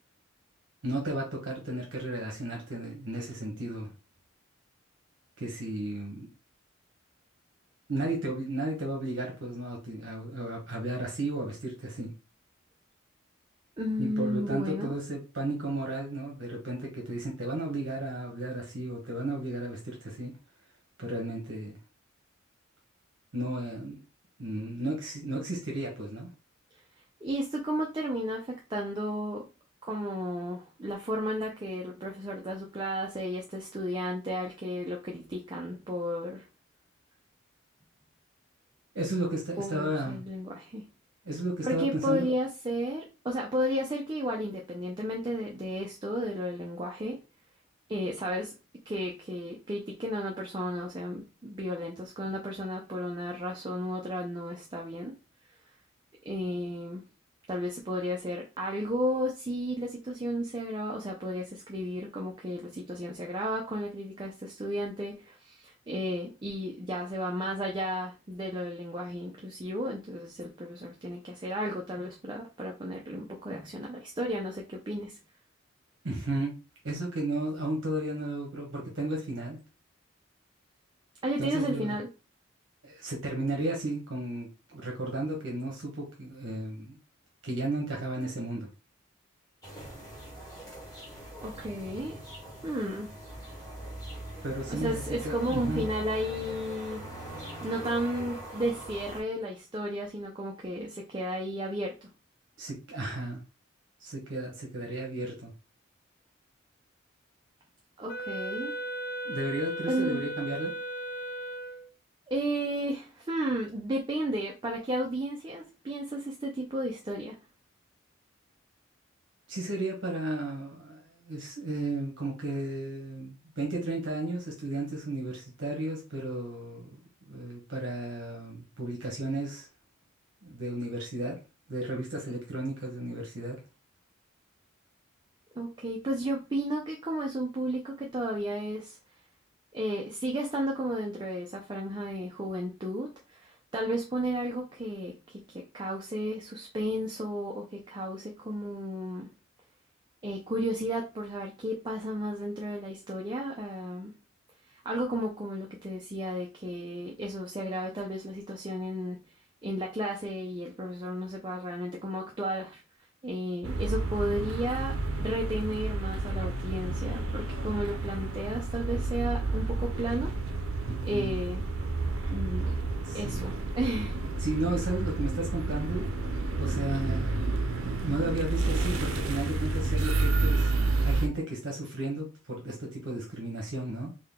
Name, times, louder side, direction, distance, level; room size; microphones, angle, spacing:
voice 1, 0.8-3.9 5.4-6.3 7.9-12.1 14.0-20.4 21.0-21.8 23.3-24.0 24.4-26.3 38.9-40.2 41.2-42.3 76.0-76.5 76.8-79.6 81.4-82.0 82.8-87.0 87.4-88.7 94.4-95.9 102.6-103.4 104.0-105.5 109.2-110.7 119.5-126.9 127.2-129.7 130.4-131.4 131.7-133.6 170.9-171.4 173.1-173.6 174.4-176.2 176.6-177.4 178.0-184.1, right 1 dB, 65° right, 0.9 m, -34 dB
voice 2, 13.8-15.0 27.2-29.5 29.8-36.5 39.6-40.9 41.6-47.2 47.9-48.5 48.9-55.2 56.3-57.0 57.5-75.2 81.2-82.1 91.3-92.2 92.6-93.2 94.7-97.1 97.6-102.1 108.0-108.8 109.9-110.3 112.3-117.4 135.5-139.0 139.7-149.3 150.2-154.1 154.7-159.2 159.6-162.8 163.2-170.3 171.0-171.6 172.1-172.8 173.1-174.4, equal, 20° right, 0.4 m, -33 dB
sound 1, 89.6-99.2, right 1 dB, 15° left, 1.2 m, -42 dB
Wind instrument woodwind instrument, 108.1-111.9, right 1 dB, 45° left, 0.3 m, -36 dB
sound 2, 163.6-181.3, right 3 dB, 85° right, 0.5 m, -30 dB
3.7 x 2.2 x 3.5 m
head